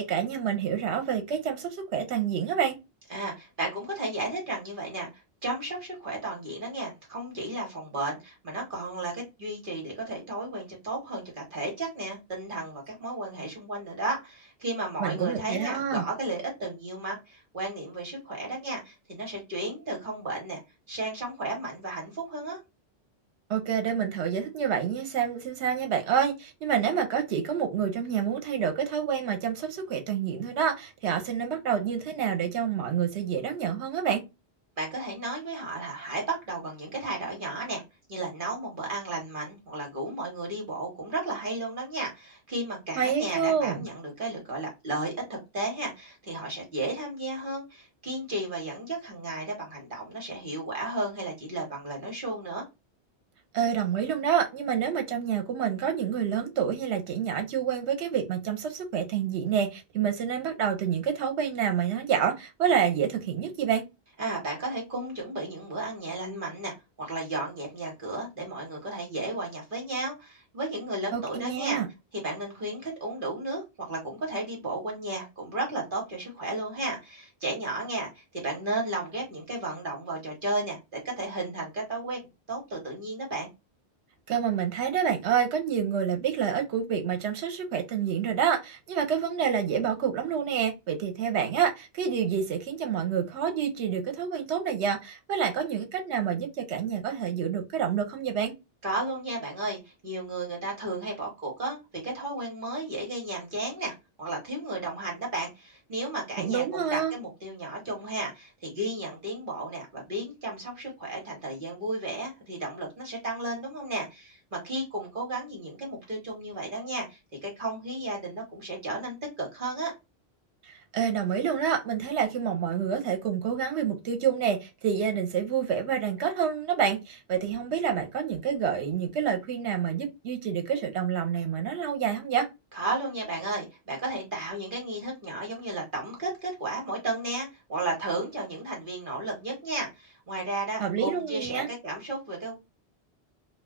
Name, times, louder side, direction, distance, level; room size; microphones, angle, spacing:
voice 1, 0.0-2.8 15.0-16.0 23.5-34.2 43.0-43.9 53.5-63.8 71.1-71.9 84.3-98.5 106.4-107.1 120.6-132.5 140.8-141.7, right 8 dB, 80° right, 0.9 m, -28 dB
voice 2, 3.1-5.1 5.4-20.6 20.9-22.6 34.8-37.8 38.1-52.7 64.2-71.8 72.1-82.2 82.5-83.5 98.8-101.8 102.0-119.9 132.7-142.6, right 2 dB, 50° right, 1.1 m, -33 dB
2.2 x 2.2 x 3.4 m
omnidirectional pair, 1.1 m